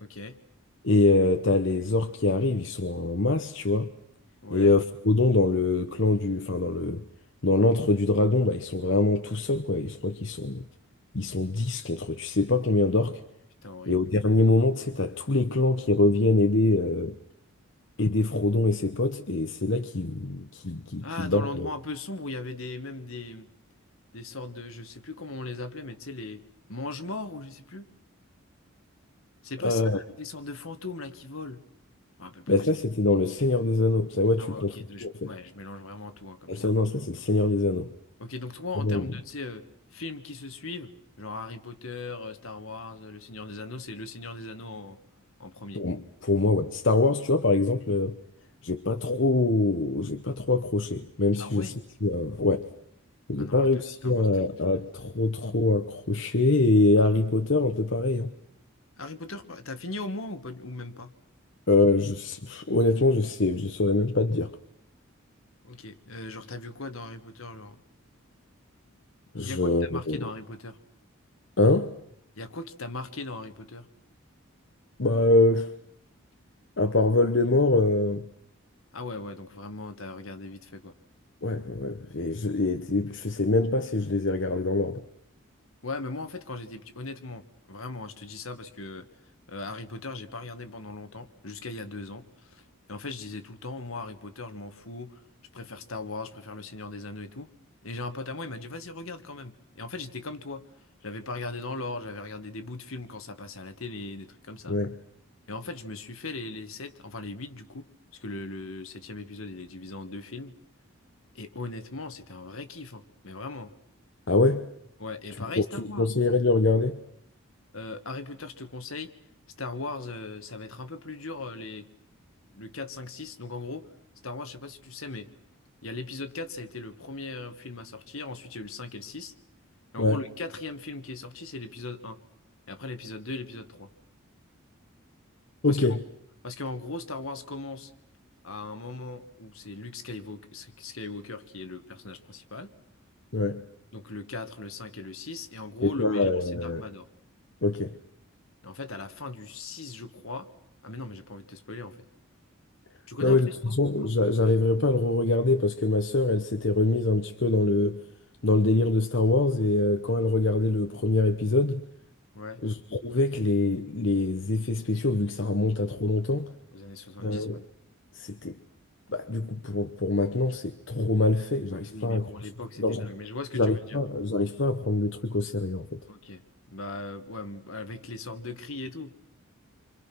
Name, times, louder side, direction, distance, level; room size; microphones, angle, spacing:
voice 1, 0.8-3.9 4.5-7.0 7.4-10.7 11.1-13.2 13.9-17.2 18.0-21.7 29.6-30.0 32.5-34.8 35.0-35.3 36.5-37.9 38.8-39.0 45.7-48.2 48.6-51.7 52.0-52.7 53.3-58.3 61.7-64.5 69.3-70.3 71.6-71.9 75.0-75.7 76.8-78.3 81.4-85.0 104.7-104.9 114.3-114.7 115.6-117.0 130.0-130.2 135.6-136.0 143.3-143.6 145.8-146.8 147.6-148.0 153.2-158.0 158.4-161.8 162.6-166.5 167.2-167.6 168.1-168.6 169.1-172.3 172.8-173.1 173.5-176.0, left 2 dB, 60° left, 1.0 m, -24 dB
voice 2, 4.4-4.8 13.6-14.0 21.0-23.5 24.1-26.4 26.7-27.9 29.4-31.6 32.2-32.5 34.4-36.7 38.2-39.6 39.9-40.9 41.2-45.0 45.4-45.8 51.4-51.8 53.4-53.7 54.0-54.3 54.7-54.8 59.0-61.1 65.6-67.8 69.4-70.8 72.4-73.9 78.9-80.9 85.8-89.1 89.5-95.2 95.5-97.5 97.8-100.6 101.0-104.8 105.5-107.9 108.2-110.5 111.4-113.7 115.0-116.1 117.7-119.1 119.6-121.9 122.5-123.9 124.2-125.3 125.8-129.3 129.9-132.2 132.7-133.9 135.7-136.0 136.4-137.9 138.4-142.7 143.9-147.1 148.6-150.5 150.8-152.1 153.1-153.4 162.3-162.6 166.7-167.5 171.9-174.0 176.1-176.4 176.7-179.1, left 3 dB, 80° left, 1.8 m, -38 dB
28.0 x 25.5 x 6.1 m
head